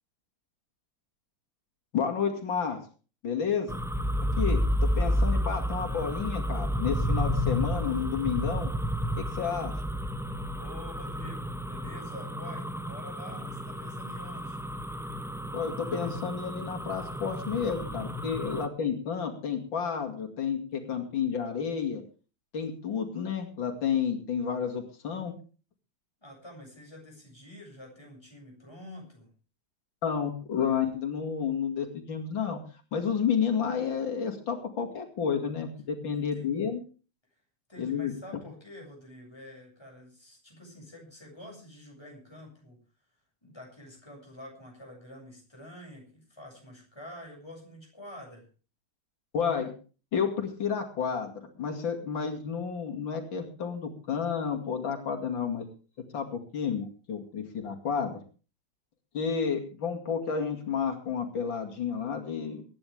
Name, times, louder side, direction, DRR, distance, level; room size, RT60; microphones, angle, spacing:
voice 1, 1.9-2.8 3.2-3.8 4.4-8.7 9.2-9.8 15.5-22.0 22.5-25.4 30.0-32.6 32.9-36.8 37.8-38.1 49.3-49.7 50.1-55.6 56.1-58.2 59.1-62.6, left 7 dB, 90° left, 4 dB, 3.1 m, -31 dB
sound 1, 3.7-18.7, equal, 5° right, 0.4 m, -31 dB
voice 2, 10.6-14.6 26.2-29.3 36.1-36.8 37.7-42.8 43.4-48.5, left 1 dB, 15° left, 0 dB, 7.3 m, -47 dB
23.5 x 10.5 x 3.5 m, 0.36 s
omnidirectional pair, 2.0 m